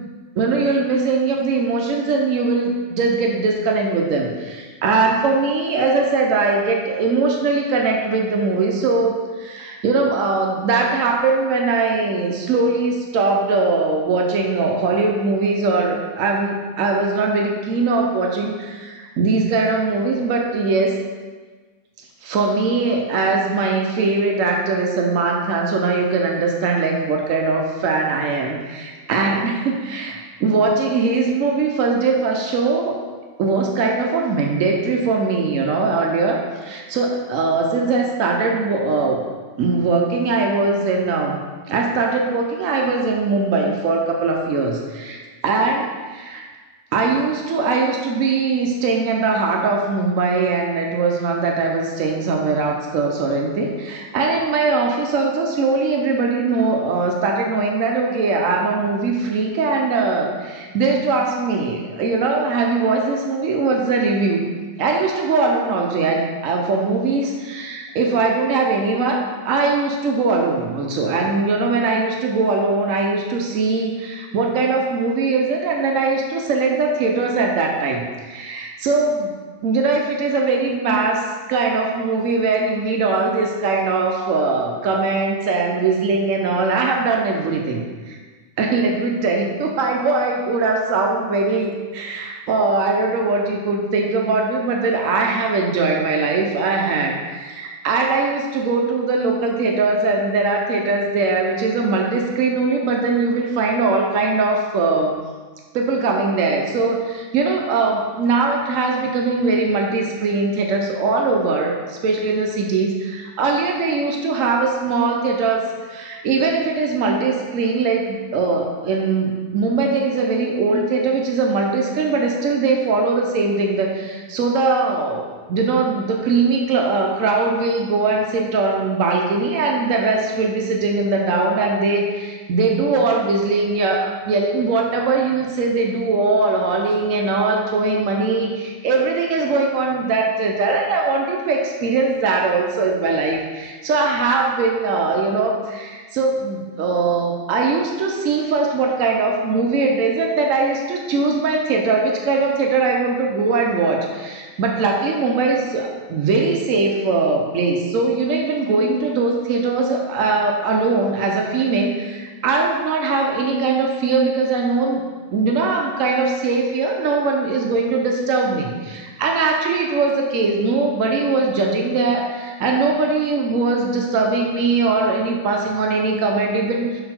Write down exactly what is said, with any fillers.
You know, you'll miss any of the emotions and you will just get disconnect with them. And for me, as I said, I get emotionally connect with the movie. So you know, uh, that happened when I slowly stopped uh, watching uh, Hollywood movies, or I, I was not very keen of watching these kind of movies. But yes, for me, as my favorite actor is Salman Khan, so now you can understand like what kind of fan I am. And watching his movie first day first show was kind of a mandatory for me, you know, earlier. So uh, since I started uh, working, I was in. Uh, I started working. I was in Mumbai for a couple of years, and I used to I used to be staying in the heart of Mumbai, and it was not that I was staying somewhere outskirts or anything. And in my office also, slowly everybody know uh, started knowing that okay, I'm a movie freak, and uh, they used to ask me, you know, have you watched this movie? What's the review? I used to go alone also. I, I, for movies, if I don't have anyone, I used to go alone also. And you know, when I used to go alone, I used to see what kind of movie is it, and then I used to select the theaters at that time. So, you know, if it is a very mass kind of movie where you need all this kind of uh, comments and whistling and all, I have done everything. And let me tell you, I know I could have sound very, uh, I don't know what you could think about me, but then I have enjoyed my life. I had. And I used to go to the local theaters, and there are theaters there, which is a multi-screen only, but then you will find all kind of uh, people coming there. So you know, uh, now it has becoming very multi-screen theaters all over, especially in the cities. Earlier they used to have a small theaters, even if it is multi-screen. Like uh, in Mumbai, there is a very old theater which is a multi-screen, but still they follow the same thing. The, so the you know the creamy cl- uh, crowd will go and sit on balcony, and the rest will be sitting in the down, and they they do all whistling, yeah, yelling, whatever you will say, they do all hauling and all, throwing money, everything is going on in that theater, and I wanted to experience that also in my life. So I have been uh, you know so uh, I used to see first what kind of movie it is, and then I used to choose my theater, which kind of theater I want to go and watch. But luckily, Mumbai is a very safe uh, place. So, you know, even going to those theaters uh, alone as a female, I would not have any kind of fear, because I know, you know, I'm kind of safe here. No one is going to disturb me. And actually, it was the case. Nobody was judging there, and nobody was disturbing me or any passing on any comment. Even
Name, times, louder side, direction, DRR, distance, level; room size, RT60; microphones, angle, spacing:
voice 1, 0.4-21.0 22.2-33.0 33.4-39.2 39.6-41.4 41.7-46.5 46.9-64.4 64.8-79.3 79.6-88.2 88.6-105.1 105.7-165.0 165.3-177.0, right 3 dB, 85° right, 1 dB, 1.0 m, -20 dB
5.5 x 3.9 x 4.3 m, 1.4 s
omnidirectional pair, 1.3 m